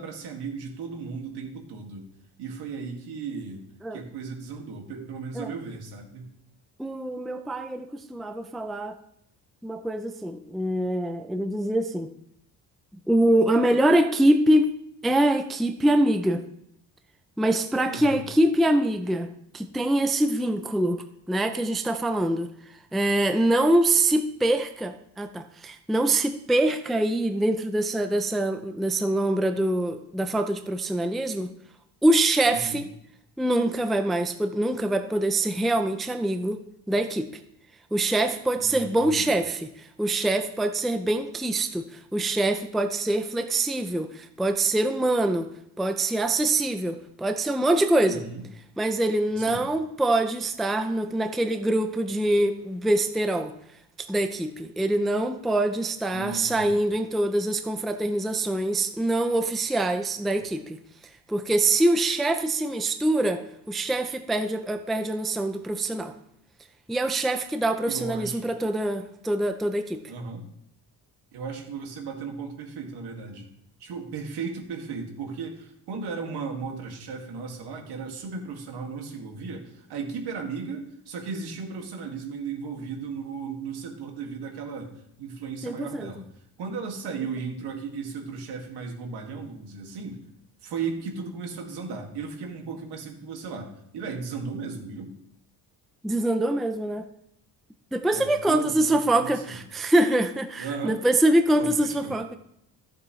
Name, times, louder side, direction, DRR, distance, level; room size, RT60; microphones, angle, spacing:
voice 1, 0.0-2.1 2.4-3.6 3.9-6.3 17.9-18.2 32.5-32.8 38.6-39.4 48.0-48.4 49.3-49.6 56.1-56.8 67.9-68.5 70.1-70.5 71.3-73.5 73.8-84.9 85.2-86.3 86.6-90.2 90.6-95.1 98.1-99.6 100.6-101.0 101.5-102.2, right 5 dB, 75° right, 2 dB, 2.2 m, -36 dB
voice 2, 6.8-8.9 9.6-12.1 13.1-14.7 15.0-16.4 17.4-22.5 22.9-31.5 32.0-32.9 33.4-36.6 36.9-37.3 37.9-45.5 45.8-48.2 48.8-53.5 54.1-60.8 61.3-66.1 66.9-70.0 85.6-86.1 96.0-97.1 97.9-102.4, right 1 dB, ahead, 7 dB, 0.4 m, -24 dB
14.0 x 7.5 x 3.2 m, 0.73 s
cardioid pair, 155°, 40 cm